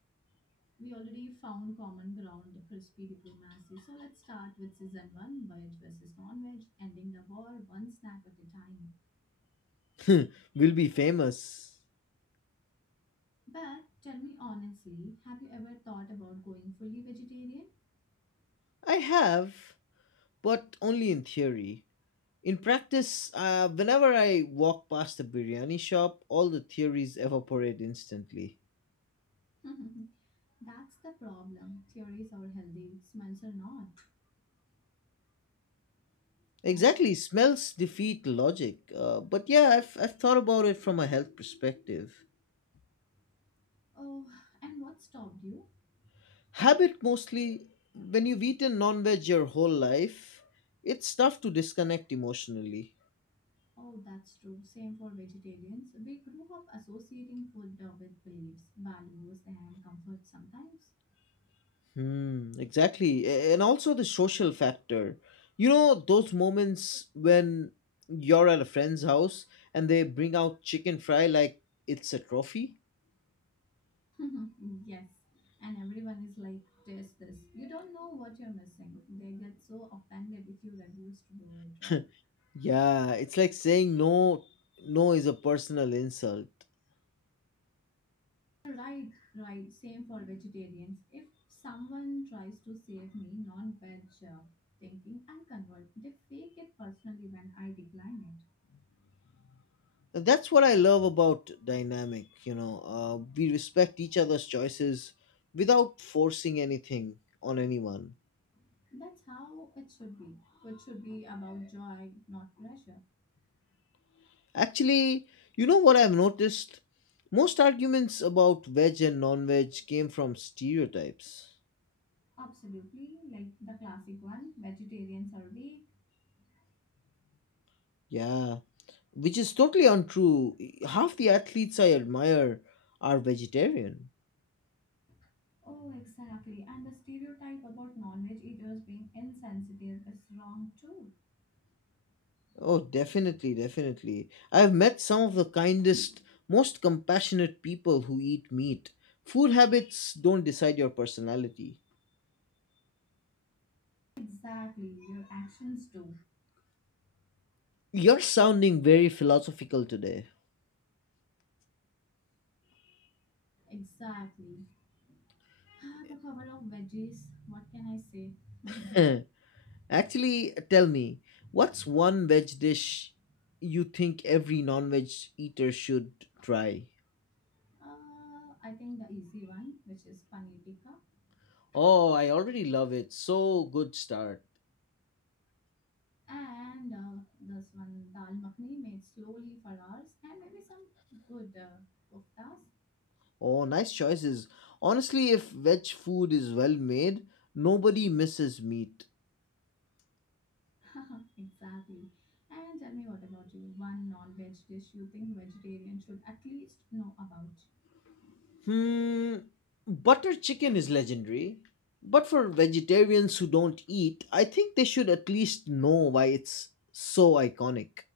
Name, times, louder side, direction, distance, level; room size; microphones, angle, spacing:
voice 1, 0.8-8.9 13.5-17.7 29.6-30.1 30.6-34.1 36.7-36.9 43.9-45.7 53.8-60.9 74.2-82.0 88.6-94.5 94.8-98.4 108.9-113.0 122.4-125.9 135.6-141.1 154.2-156.2 163.6-164.7 165.1-165.4 165.8-169.0 169.6-169.8 171.4-172.2 177.7-181.0 181.7-181.8 186.3-191.8 192.1-192.7 200.8-202.1 202.5-207.7, left 1 dB, 25° left, 2.2 m, -46 dB
voice 2, 10.6-11.7 18.8-19.7 20.4-21.8 22.4-28.5 36.6-42.1 46.5-47.6 48.0-50.4 50.8-52.8 62.0-65.1 65.6-67.7 68.1-69.4 69.7-71.5 71.9-72.7 81.8-82.0 82.6-84.4 84.8-86.5 100.1-105.1 105.5-107.1 107.4-108.1 114.5-115.2 115.6-116.7 117.3-121.5 128.1-128.6 129.2-132.6 133.0-133.9 142.6-146.1 146.5-148.8 149.3-151.7 157.9-160.2 168.7-169.2 169.9-171.2 171.5-173.1 173.6-176.1 176.4-176.8 181.7-184.4 193.4-197.2 197.6-198.9 208.7-209.4 209.9-211.6 212.0-216.7 216.9-217.8, left 6 dB, 60° left, 0.4 m, -26 dB
7.0 x 3.1 x 5.3 m
head